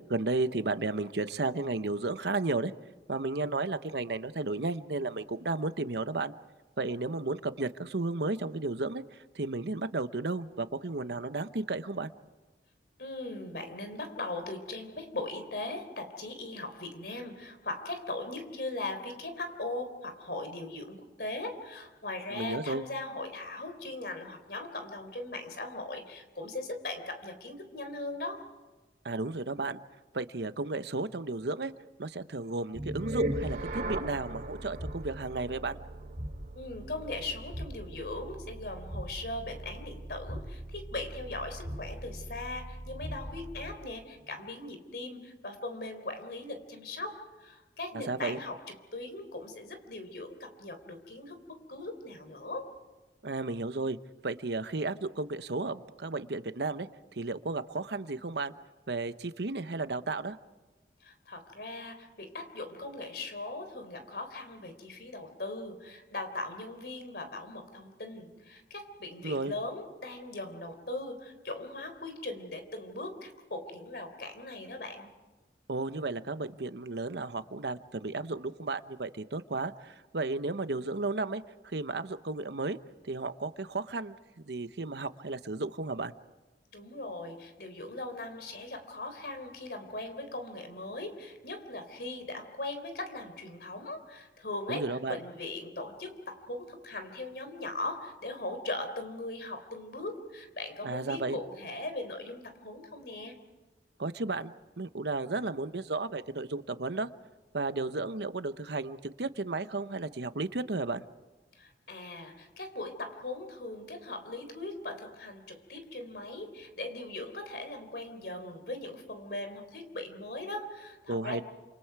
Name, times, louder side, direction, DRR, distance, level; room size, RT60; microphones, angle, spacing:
voice 1, 0.1-2.7 3.1-6.3 6.8-9.0 9.3-12.1 22.3-22.8 29.0-29.8 30.1-31.7 32.0-35.8 48.1-48.4 53.2-54.0 54.2-56.9 57.2-58.5 58.9-60.4 69.2-69.5 75.7-82.8 83.0-86.1 94.7-95.2 100.8-101.4 104.0-107.1 107.5-111.0 121.1-121.4, right 3 dB, 75° right, 12 dB, 0.9 m, -33 dB
voice 2, 13.0-28.5 36.5-48.6 48.9-52.7 61.0-75.1 86.7-103.4 111.5-121.4, left 2 dB, 65° left, 8 dB, 3.7 m, -39 dB
sound 1, 32.7-43.9, right 1 dB, 50° right, 3.8 m, -39 dB
29.5 x 27.5 x 4.7 m, 1.2 s
head